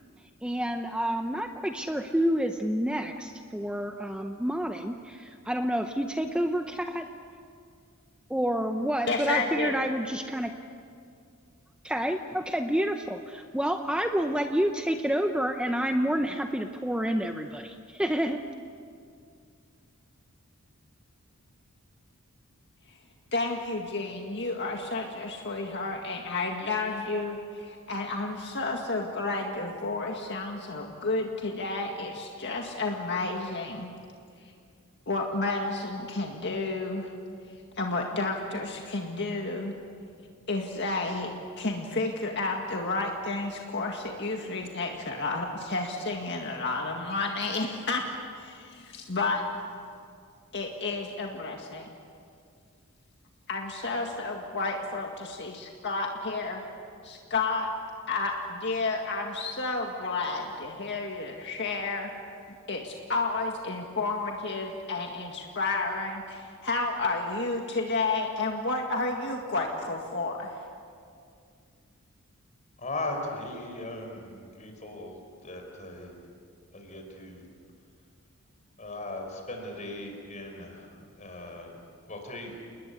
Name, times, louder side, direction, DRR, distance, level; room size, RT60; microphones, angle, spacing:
voice 1, 0.4-7.1 8.3-10.5 11.8-18.4, equal, 5° right, 5 dB, 0.7 m, -29 dB
voice 2, 9.1-9.9 23.3-33.9 35.1-37.1 37.8-39.8 40.5-48.1 48.3-49.4 50.5-51.9 53.5-56.6 57.0-57.7 58.1-62.1 62.7-70.7, left 3 dB, 50° left, 1 dB, 2.0 m, -31 dB
voice 3, 72.8-76.3 76.7-77.5 78.8-81.8 82.1-82.5, left 2 dB, 35° left, 3 dB, 5.0 m, -38 dB
29.5 x 20.5 x 8.5 m, 2.3 s
head